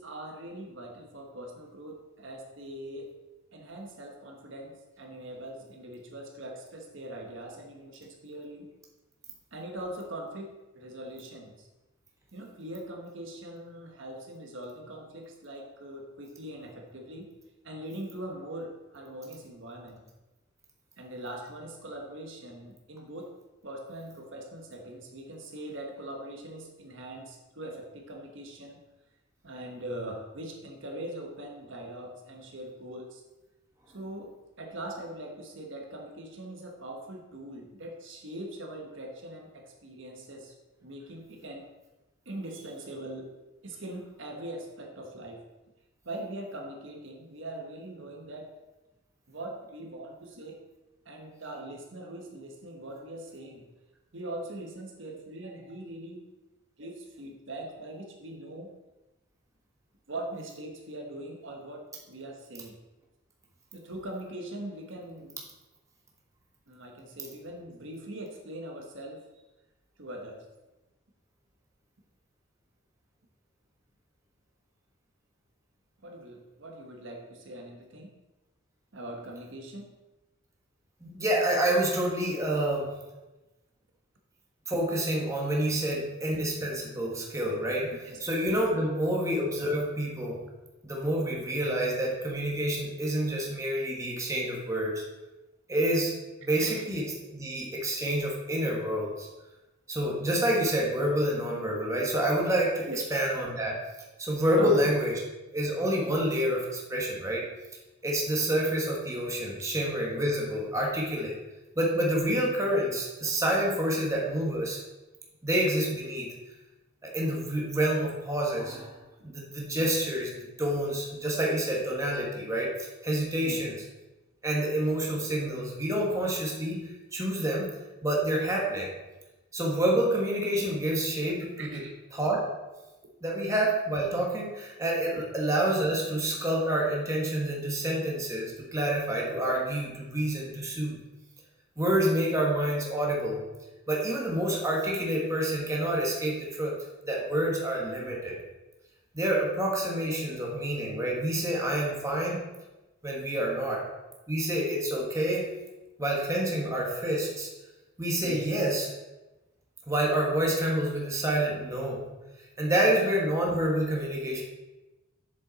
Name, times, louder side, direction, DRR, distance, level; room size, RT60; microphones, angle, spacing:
voice 1, 0.0-3.1 3.5-8.7 9.5-11.7 12.3-17.3 17.6-20.0 21.0-23.3 23.6-28.8 29.4-33.2 33.9-40.5 40.8-41.7 42.2-43.3 43.6-45.4 46.0-48.5 49.3-50.6 51.0-53.7 54.1-56.3 56.8-58.7 60.1-62.8 63.7-65.3 66.7-69.2 70.0-70.5 76.0-78.1 78.9-79.9 87.9-88.2 96.6-96.9 102.9-103.0 104.5-104.9 123.4-123.6 131.6-131.9 158.2-158.6, right 1 dB, 60° right, 1 dB, 1.2 m, -41 dB
voice 2, 81.0-83.0 84.7-90.4 90.8-95.0 95.7-99.3 99.9-103.8 104.2-105.1 105.5-107.5 108.0-111.4 111.7-114.8 115.4-116.3 117.0-119.0 119.2-123.8 124.4-127.7 128.0-128.9 129.5-131.7 132.2-132.5 133.2-141.0 141.8-143.4 143.9-146.8 147.0-148.4 149.1-152.5 153.0-153.9 154.3-155.5 156.0-157.5 158.0-158.9 159.9-162.1 162.6-164.4, right 1 dB, 15° right, -2 dB, 1.4 m, -28 dB
7.5 x 7.0 x 4.1 m, 1.1 s
head